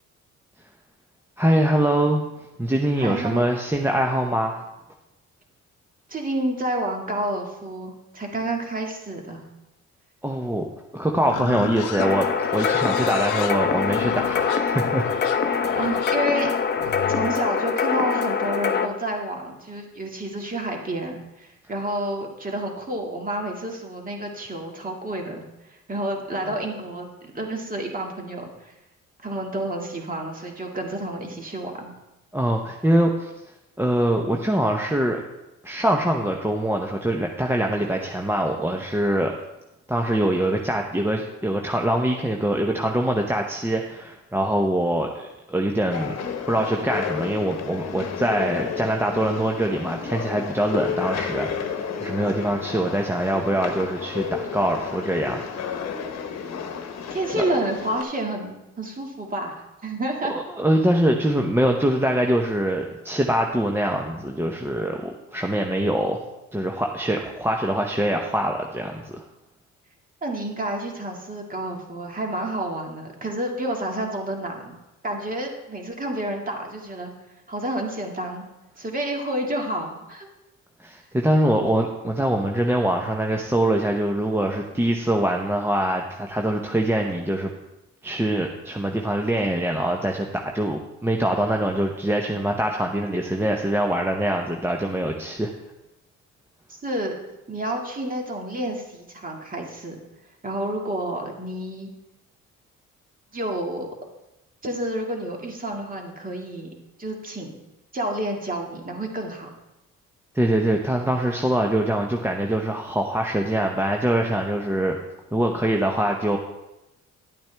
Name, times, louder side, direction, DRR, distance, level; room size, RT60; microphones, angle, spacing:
voice 1, 1.4-2.2 2.6-4.6 10.2-15.4 32.3-33.3 33.8-35.2 35.6-39.3 39.9-46.2 46.5-55.7 60.2-66.2 66.5-69.2 80.8-87.5 88.0-95.5 110.3-115.0 115.3-116.4, right 1 dB, 10° right, 1 dB, 0.8 m, -23 dB
voice 2, 3.0-3.5 6.1-9.4 15.4-16.5 17.1-25.4 25.7-27.1 27.3-28.7 29.2-31.9 57.1-60.3 70.2-74.8 75.0-77.1 77.5-78.5 78.8-80.3 96.7-97.2 97.5-100.0 100.4-101.9 103.3-103.9 104.6-106.7 107.0-107.5 107.9-109.5, right 1 dB, 30° right, 1 dB, 2.1 m, -29 dB
Livestock farm animals working animals, 11.3-17.3, left 12 dB, 90° left, 0.5 m, -32 dB
sound 1, 12.0-18.9, left 6 dB, 35° left, 0.8 m, -24 dB
sound 2, 45.9-58.0, left 6 dB, 60° left, 1.1 m, -31 dB
10.5 x 8.7 x 3.4 m, 0.95 s
cardioid pair, 90°, 30 cm